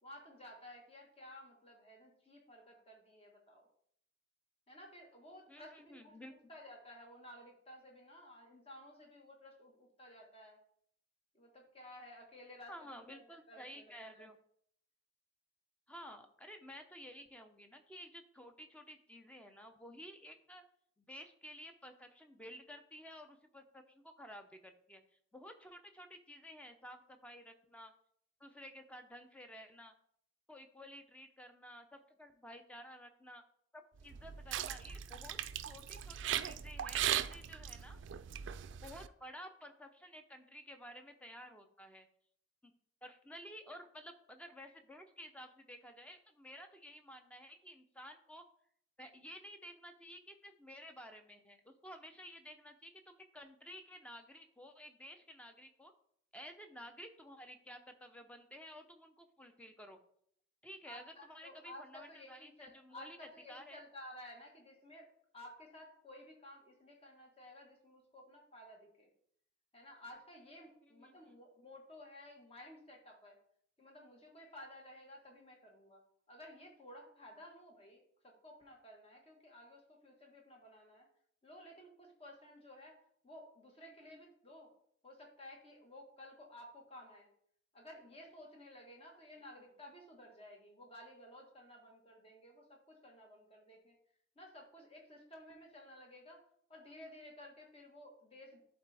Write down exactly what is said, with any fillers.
वहां तक जाता है कि यार क्या मतलब है, चीप हरकत कर दी है बताओ, है ना। फिर वो हम्म ट्रस्ट भी हम्म हम्म, उठ, बिल्कुल। उठता जाता है, वो नागरिकता से भी ना, इंसानों से भी वो ट्रस्ट उठ, उठता जाता है कि मतलब क्या है, अकेले हाँ रास्ते में हाँ, निकल बिल्कुल जाता है सही चले कह रहे हो। हाँ, अरे मैं तो यही कहूंगी ना कि एक जो छोटी छोटी चीजें हैं ना, वही एक देश के लिए परसेप्शन बिल्ड करती है और उसी परसेप्शन को खराब भी करती है। बहुत छोटी छोटी चीजें हैं, साफ सफाई रखना, दूसरे के साथ ढंग से रहना, को इक्वली ट्रीट करना, सबके साथ भाईचारा रखना, सबकी इज्जत करना, ये बहुत छोटी छोटी चीजें हैं जिनसे जो है ना बहुत बड़ा परसेप्शन एक कंट्री के बारे में तैयार होता है। पर्सनली और मतलब अगर वैसे देश के हिसाब से देखा जाए तो मेरा तो यही मानना है कि इंसान को ये नहीं देखना चाहिए कि सिर्फ मेरे बारे में है, उसको हमेशा ये देखना चाहिए कि तुम एक कंट्री के नागरिक हो, एक देश के नागरिक हो। एज ए नागरिक तुम्हारी क्या कर्तव्य बनते हैं और तुम उनको फुलफिल करो। ठीक है, अगर आजकल तुम्हारे तो कभी आजकल तो फंडामेंटल यही राइट्स है चल जो मौलिक आजकल तो यही अधिकार है। चलता आ रहा है ना कि जिसमें आपके साथ कोई भी काम इसलिए करना चाहेगा जिसमें उसको अपना फायदा दिखे, है ना। आज का ये हम्म हम्म मतलब हम्म मो, मोटो है, माइंड सेटअप है कि मतलब मुझे कोई फायदा रहेगा तभी मैं करूंगा। अगर ये थोड़ा फायदा लो भाई, सबको अपना करना है क्योंकि आगे उसको फ्यूचर भी अपना बनाना है, लो, लेकिन कुछ परसेंट जो है वो दूसरे के लिए भी दो। हो सकता है कि वो कल को आपको काम आए। अगर ये सोचने लगे ना तो ये नागरिकता भी सुधर जाएगी, वो गाली गलौज करना बंद कर देंगे, वो सब कुछ करना बंद कर देंगे ना, सब कुछ एक सिस्टम वे में चलना लगेगा। और धीरे धीरे करके फिर वो देश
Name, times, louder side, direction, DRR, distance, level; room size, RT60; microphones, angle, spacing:
voice 1, 0.0-3.7 4.7-6.2 6.5-10.6 11.3-14.3 60.9-65.1 65.3-69.1 69.7-73.4 73.8-76.0 76.3-81.1 81.4-83.0 83.2-84.7 85.0-87.3 87.7-94.0 94.3-96.4 96.7-98.6, left 1 dB, 30° left, 1 dB, 1.5 m, -55 dB
voice 2, 5.5-6.3 12.7-14.4 15.9-20.6 21.0-25.0 25.3-27.9 28.4-29.9 30.5-33.4 33.7-35.4 35.6-38.0 38.8-42.1 42.6-42.7 43.0-48.4 49.0-55.9 56.3-60.0 60.6-63.2 63.5-63.8 70.8-71.2, equal, 5° left, 6 dB, 0.6 m, -53 dB
sound 1, 34.0-39.1, right 10 dB, 70° right, 0.3 m, -39 dB
11.0 x 4.0 x 3.4 m, 0.67 s
head